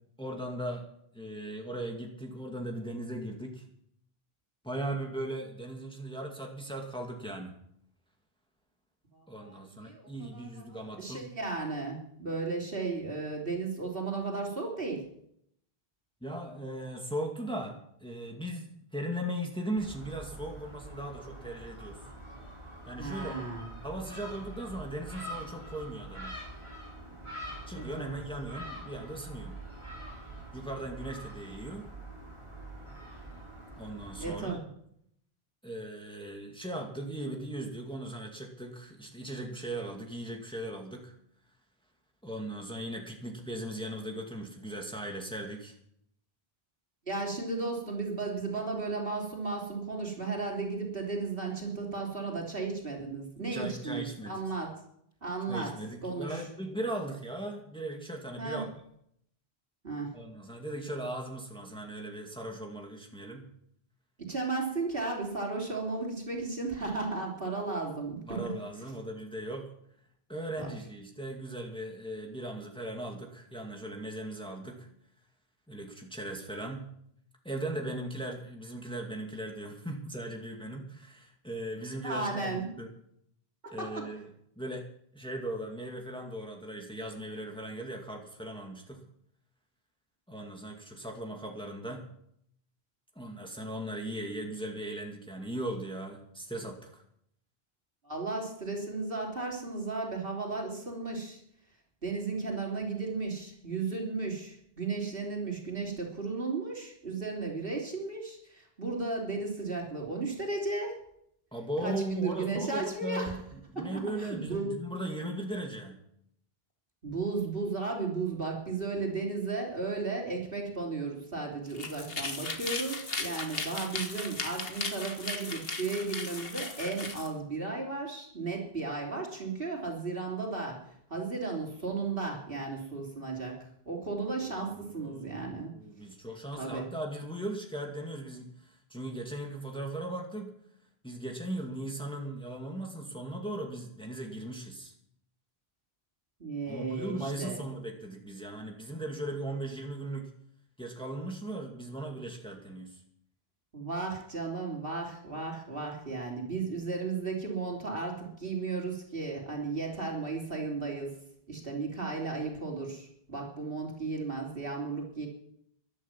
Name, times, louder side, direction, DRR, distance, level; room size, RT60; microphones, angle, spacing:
voice 1, 0.2-0.9 1.1-3.6 4.6-7.6 9.3-11.2 16.2-17.7 18.0-22.0 22.9-23.4 23.8-26.4 27.7-29.6 30.5-31.9 33.8-34.6 35.6-41.1 42.2-45.7 53.4-54.4 55.5-58.7 60.1-63.4 68.3-69.7 70.3-74.9 75.7-76.9 77.4-82.9 83.7-84.2 84.6-84.9 85.1-89.0 90.3-92.0 93.2-97.0 111.5-113.4 113.7-116.0 134.2-140.5 141.0-144.9 146.7-150.3 150.8-153.0, right 1 dB, 5° left, 1 dB, 2.2 m, -38 dB
voice 2, 9.1-15.0 23.0-23.7 27.8-28.1 34.2-34.7 47.1-54.7 55.2-55.7 56.0-56.5 58.4-58.6 59.8-60.1 64.3-68.5 70.6-70.7 81.8-82.7 83.6-84.0 98.0-101.4 102.0-111.0 111.8-113.3 113.8-114.8 117.0-130.8 131.1-133.6 133.9-135.7 136.6-136.9 146.4-147.6 153.7-161.1 161.5-165.3, right 3 dB, 60° right, -1 dB, 3.5 m, -35 dB
Gull seagull, 19.8-34.4, right 1 dB, 25° right, 4.6 m, -45 dB
sound 1, 121.7-127.3, left 3 dB, 65° left, 1.8 m, -37 dB
16.0 x 11.5 x 5.9 m, 0.71 s
omnidirectional pair, 1.1 m